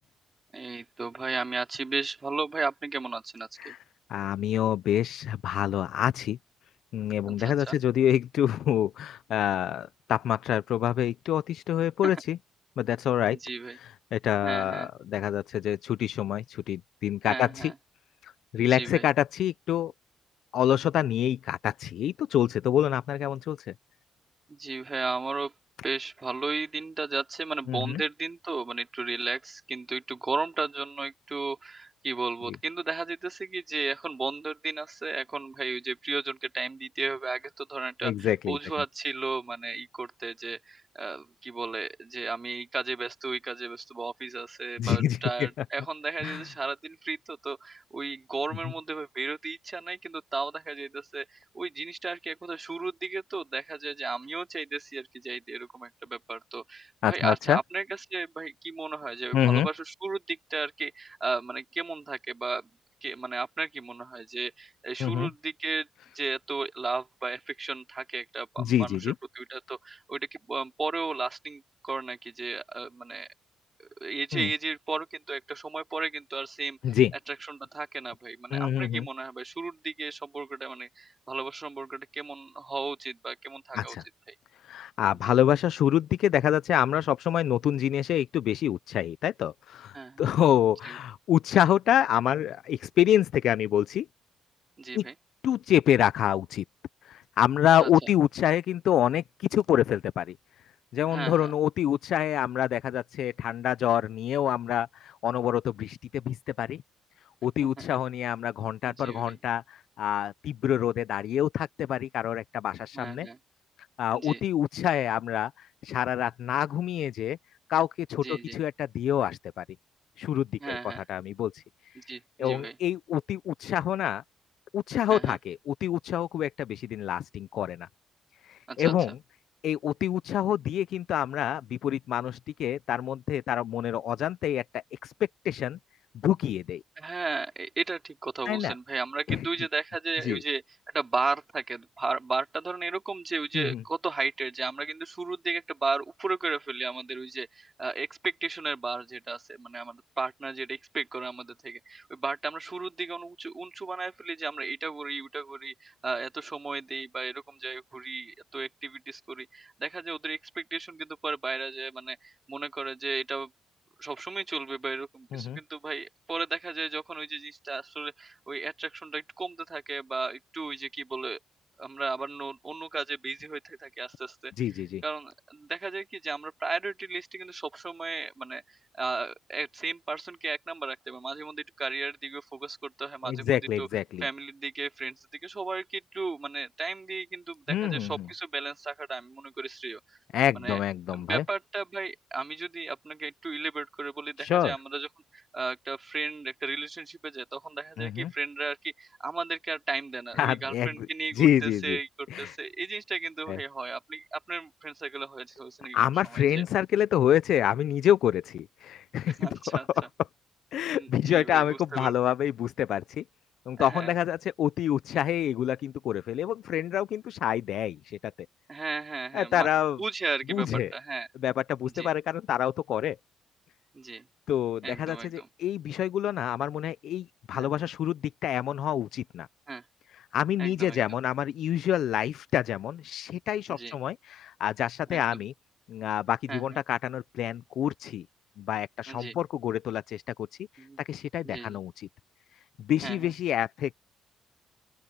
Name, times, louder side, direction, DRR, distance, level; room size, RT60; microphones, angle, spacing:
voice 1, 0.5-3.7 7.3-7.7 13.4-13.8 14.4-14.9 17.3-17.7 18.6-19.0 24.5-25.5 25.8-57.8 58.1-62.7 63.0-65.9 66.1-73.3 73.8-77.0 77.3-83.9 89.9-90.3 94.8-95.1 97.8-97.9 101.0-101.5 107.8-107.9 108.8-109.4 112.9-113.4 114.1-114.4 118.2-118.6 120.6-121.0 122.0-122.7 125.1-125.4 128.7-128.9 137.0-140.6 140.9-163.5 164.0-171.4 171.8-174.5 175.0-183.9 184.2-185.2 185.4-190.0 190.6-190.8 191.1-195.1 195.3-206.0 206.5-206.6 209.4-209.8 210.9-212.1 213.8-214.1 218.7-219.7 220.0-221.3 221.9-222.1 223.9-224.2 224.8-225.5 227.5-227.7 229.7-229.8 230.6-231.0 233.7-233.9 235.1-235.2 236.5-236.6 239.1-239.3 240.8-241.0 241.4-241.8 243.0-243.3, right 4 dB, 30° right, 2.9 m, -34 dB
voice 2, 4.1-6.4 6.9-12.4 12.8-13.4 13.8-17.7 18.2-19.9 20.5-23.7 27.7-28.0 32.5-32.6 38.0-38.6 44.8-45.5 46.2-46.4 57.0-57.6 59.3-59.7 65.0-65.3 68.6-69.1 74.3-74.5 76.8-77.1 78.5-79.1 83.8-84.0 84.6-94.1 94.9-95.1 95.4-96.6 97.0-99.2 99.5-100.4 100.9-106.8 107.4-113.3 114.0-117.4 117.7-119.6 120.2-121.6 122.4-124.2 124.7-127.9 128.4-129.2 129.6-135.1 135.4-135.8 136.2-136.8 138.5-138.7 139.3-139.4 140.2-140.4 143.5-143.8 165.3-165.6 174.6-175.0 183.2-184.2 187.7-188.3 190.3-191.4 194.4-194.7 198.0-198.3 200.4-200.9 201.4-202.0 202.3-202.6 203.5-203.6 205.9-210.1 210.7-213.2 213.7-218.3 219.3-220.0 220.5-220.9 221.4-223.2 224.5-229.5 230.3-235.5 235.9-238.3 238.6-240.5 241.1-242.1 242.8-243.9, left 11 dB, 75° left, 0.6 m, -27 dB
open air
cardioid pair, 90°, 0 cm